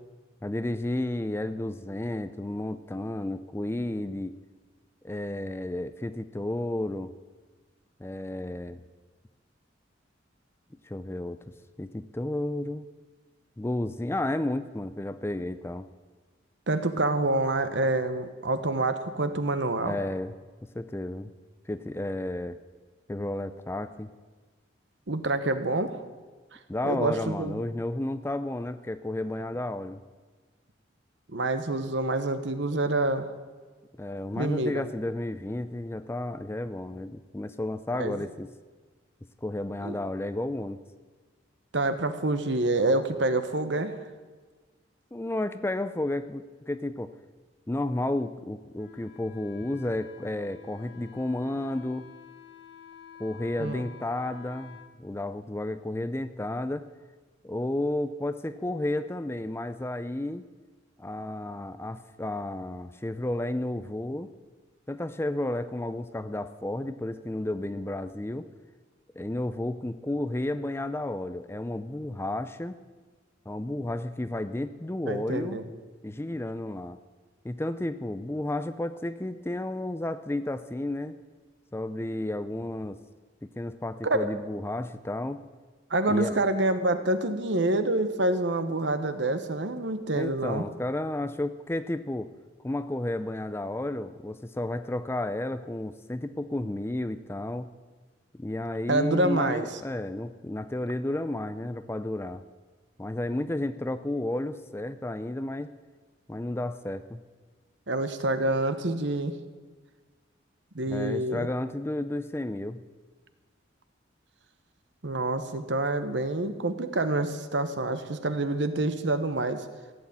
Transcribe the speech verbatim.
Já dirigi L duzentos, Montana, Kwid, eh, Fiat Toro, eh, deixa eu ver outros. Fiat Toro, Golzinho. Ah, é muito, mano, que eu já peguei e tal. Tanto carro online, é, automático quanto manual. É, com certeza. Fiat, é, Chevrolet Track. O track é bom. Da Eu hora, gosto mano. do. Os novos não tá bom, né? Porque é correr banhado a óleo. Mas os mais antigos era É, o mais antigo primeiro. assim, dois mil e vinte, já tá, já é bom. Ele começou a lançar agora Mas, esses, esses correr banhado a óleo. É igual o Onix. então é pra fugir. É, é o que pega fogo, é? Não é que pega fogo, é porque, tipo, normal o, o, o que o povo usa é, é corrente de comando, correia Hum. dentada, o da Volkswagen é correia dentada, ou pode ser correia também, mas aí a, a, a Chevrolet inovou, tanto a Chevrolet como alguns carros da Ford, por isso que não deu bem no Brasil, inovou com correia banhada a óleo. É uma borracha, é uma borracha que vai dentro do Tá óleo entendendo? girando lá. Então, tipo, borracha pode ser que tenha uns atritos assim, né? Sobre algumas pequenas partículas de Cara, borracha e tal. agora E os a- caras ganham ba- tanto dinheiro e faz uma burrada dessa, né? Não entendo, então, os não. caras achou porque, tipo, como a correia é banhada a óleo, você só vai trocar ela com cento e poucos mil e tal. E Ela dura aí, mais. é, no- na teoria dura mais, né? Era pra durar. Mas aí muita gente troca o óleo certo ainda, mas, mas não dá certo. Ela estraga antes de, É, estraga de... antes do- dos cem mil. Nossa, então é bem complicado nessa situação. Acho que os caras deveriam ter estudado mais.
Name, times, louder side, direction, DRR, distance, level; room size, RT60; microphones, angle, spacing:
voice 1, 0.4-4.3 5.0-7.1 8.0-8.8 10.8-11.4 11.8-12.9 13.6-15.9 19.8-20.3 20.7-21.3 21.7-22.6 23.1-24.1 26.7-30.0 34.0-38.5 39.4-40.8 45.1-47.1 47.7-52.1 53.2-56.8 57.4-60.4 61.0-64.3 64.9-68.5 69.2-72.7 73.5-75.6 76.0-77.0 77.4-81.2 81.7-83.0 83.6-85.4 86.1-86.4 90.1-92.3 92.6-97.7 98.3-102.4 103.0-105.7 106.3-107.2 110.8-112.8, left 1 dB, 15° left, 12 dB, 0.4 m, -32 dB
voice 2, 16.7-20.0 25.1-26.0 26.8-27.6 31.3-33.3 34.4-34.7 38.0-38.1 39.8-39.9 41.7-44.0 53.6-53.8 75.1-75.7 84.0-84.3 85.9-90.6 98.9-99.6 107.9-109.4 110.7-111.5 115.0-119.6, right 2 dB, 70° right, 10 dB, 1.1 m, -27 dB
Wind instrument woodwind instrument, 48.7-54.9, left 9 dB, 60° left, 1.3 m, -49 dB
15.5 x 8.3 x 8.7 m, 1.4 s
head